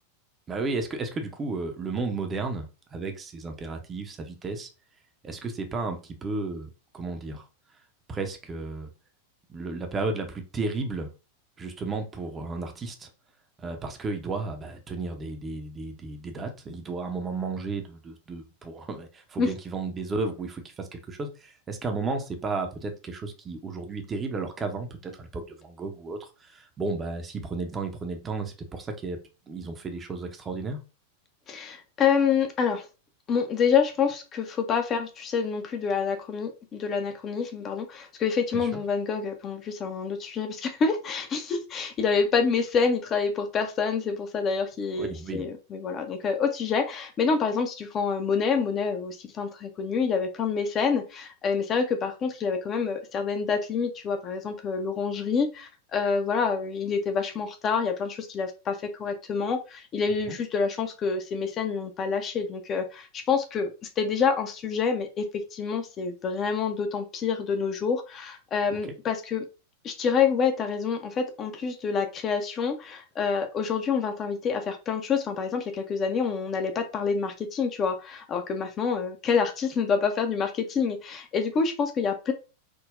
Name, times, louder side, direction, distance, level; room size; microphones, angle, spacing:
voice 1, 0.5-4.7 5.2-7.5 8.1-8.9 9.5-11.1 11.6-13.1 13.6-29.2 29.5-30.8 38.5-38.8 45.0-45.5 60.3-60.4, right 3 dB, 20° right, 0.5 m, -33 dB
voice 2, 31.5-32.9 33.3-63.7 64.0-69.5 69.8-82.3, left 5 dB, 30° left, 0.5 m, -27 dB
3.6 x 2.0 x 2.4 m
figure-of-eight pair, 90°, 0 cm